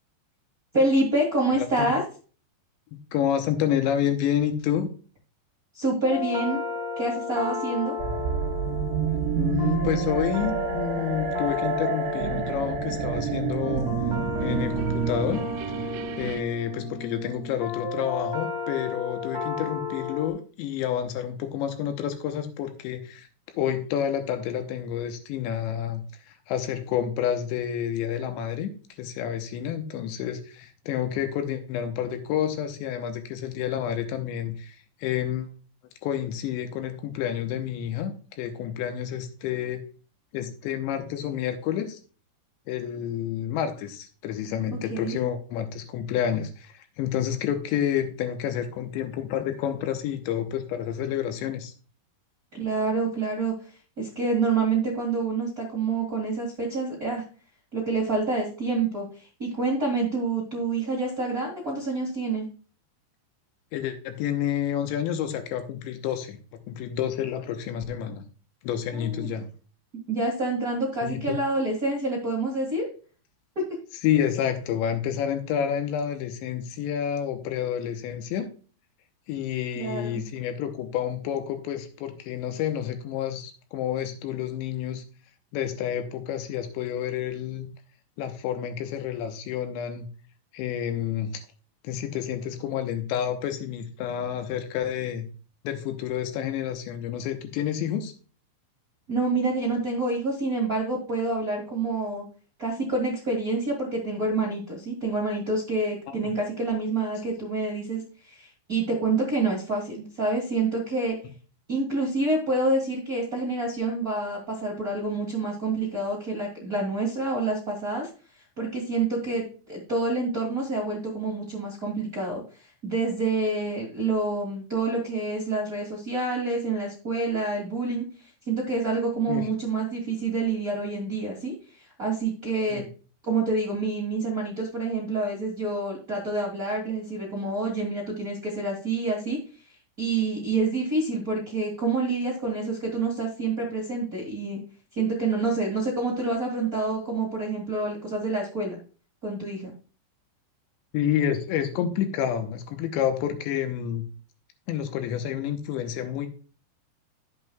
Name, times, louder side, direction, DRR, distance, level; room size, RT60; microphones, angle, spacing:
voice 1, 0.7-2.0 5.7-6.6 7.0-8.0 44.9-45.2 52.5-53.5 54.0-57.2 57.7-62.5 68.9-69.3 70.1-72.9 79.7-80.2 99.1-102.2 102.6-111.1 111.7-118.1 118.6-128.1 128.5-132.8 133.2-139.4 140.0-144.6 144.9-148.8 149.2-149.7, right 3 dB, 55° right, -3 dB, 0.9 m, -27 dB
voice 2, 1.6-1.9 2.9-4.9 8.0-8.2 9.4-14.0 14.4-15.4 16.2-23.3 23.5-28.7 29.0-35.5 36.0-39.8 40.3-42.0 42.7-51.7 63.7-66.4 66.7-68.2 68.6-69.5 71.0-71.4 74.0-78.5 79.3-85.0 85.5-87.7 88.2-90.1 90.5-91.4 91.8-95.3 95.6-98.1 106.1-106.3 129.3-129.4 132.7-132.9 150.9-154.1 154.7-156.3, left 9 dB, 90° left, 6 dB, 3.1 m, -29 dB
sound 1, 6.0-20.3, left 5 dB, 15° right, 2.1 m, -33 dB
sound 2, 8.0-16.4, right 12 dB, 85° right, 2.4 m, -29 dB
12.0 x 7.8 x 2.3 m, 0.38 s
omnidirectional pair, 5.1 m